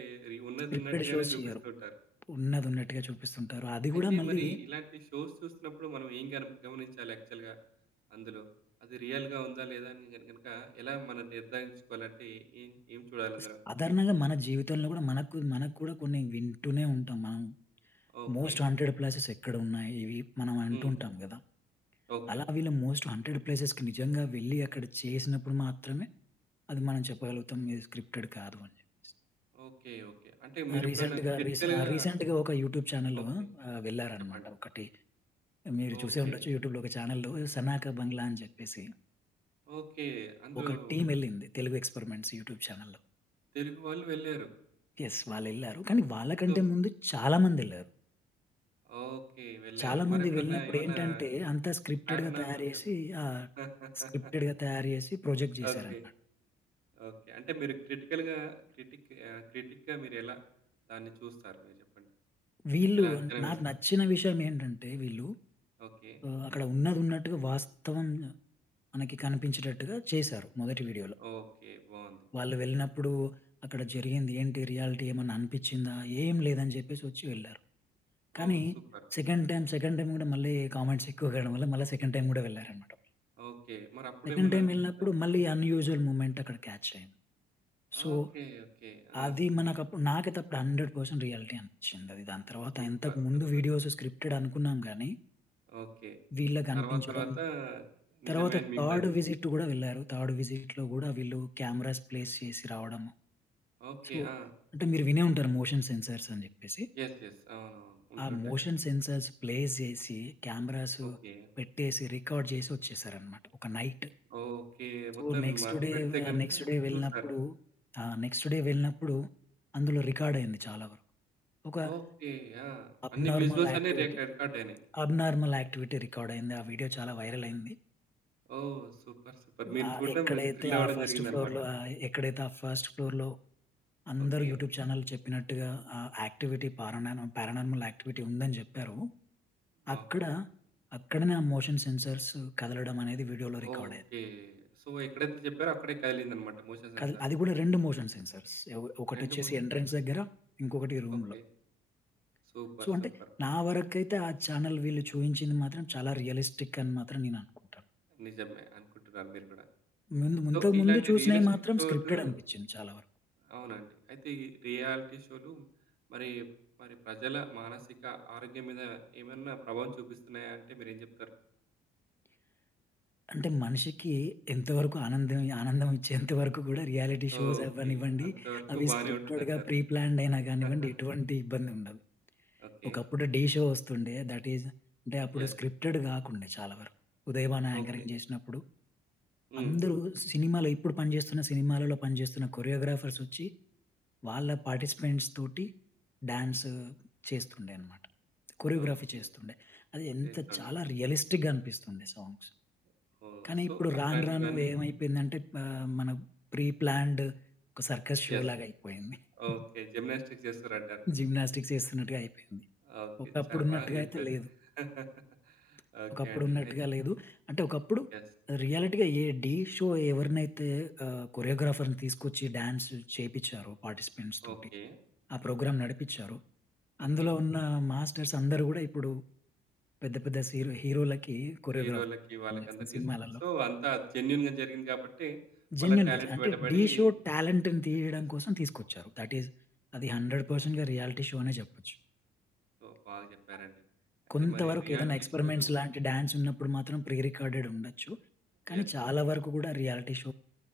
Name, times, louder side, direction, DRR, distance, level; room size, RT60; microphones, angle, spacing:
voice 1, 0.0-1.9 4.1-4.8 5.1-7.6 8.1-8.5 8.8-13.6 18.1-18.6 20.7-20.9 22.1-22.2 29.5-30.1 30.4-32.1 33.1-33.2 34.3-34.4 35.9-36.4 39.7-41.0 43.5-44.5 46.5-46.6 48.9-51.2 52.1-52.8 53.6-54.3 55.6-56.0 57.0-60.4 60.9-62.1 63.0-63.5 65.8-66.2 71.2-72.2 78.3-78.6 83.4-84.7 88.0-89.3 92.8-93.2 95.7-96.2 96.7-97.8 98.2-99.0 103.8-104.5 107.0-108.5 111.0-111.5 114.3-117.3 121.8-124.8 128.5-131.5 134.2-134.6 139.9-140.3 143.6-144.6 144.9-147.2 149.1-149.5 151.3-151.4 152.5-152.9 158.2-159.6 160.5-161.4 161.8-162.3 163.5-165.6 166.1-166.5 166.8-171.3 177.3-179.6 180.6-181.0 182.6-183.0 185.3-185.5 187.7-188.1 189.5-189.8 198.8-198.9 200.2-200.7 203.2-203.8 204.1-204.7 208.3-208.4 209.4-211.0 212.9-214.3 214.8-215.1 215.5-216.7 218.1-218.2 224.4-225.0 227.0-227.3 231.8-233.0 233.4-235.4 235.8-237.1 242.8-243.7 244.4-245.1 245.4-245.7 248.7-248.8, right 7 dB, 60° right, 4 dB, 1.9 m, -39 dB
voice 2, 0.7-1.6 2.3-4.6 13.7-17.5 18.3-21.4 22.3-26.1 26.7-28.7 29.0-29.1 30.7-34.9 35.6-38.9 40.6-43.0 45.0-47.8 49.8-53.5 54.0-55.9 62.6-65.4 66.2-68.3 68.9-71.1 72.3-73.4 73.6-77.6 78.3-78.7 79.1-82.9 84.4-87.1 87.9-88.3 89.1-95.2 96.3-97.4 98.3-103.1 104.1-104.3 104.7-106.9 108.2-111.2 111.6-114.1 115.2-117.5 117.9-119.3 119.7-121.0 121.6-121.9 123.2-124.0 124.9-127.8 129.7-133.4 134.1-139.1 139.9-140.5 140.9-144.0 147.0-150.3 150.6-151.4 152.8-153.1 153.4-157.5 157.7-157.8 160.1-163.0 173.3-182.0 182.8-184.7 185.1-186.9 187.3-188.6 189.6-193.5 194.2-195.7 196.2-196.9 197.2-198.0 198.6-202.5 203.4-206.3 206.5-207.4 207.8-209.2 211.1-212.6 213.3-214.5 216.1-218.1 218.5-224.6 225.3-226.4 227.0-229.2 230.0-232.0 232.5-232.7 232.9-233.4 235.7-239.5 239.9-242.0 244.3-248.2 248.7-250.3, left 3 dB, 15° left, 13 dB, 0.4 m, -32 dB
18.5 x 14.5 x 2.4 m, 0.69 s
cardioid pair, 110°, 17 cm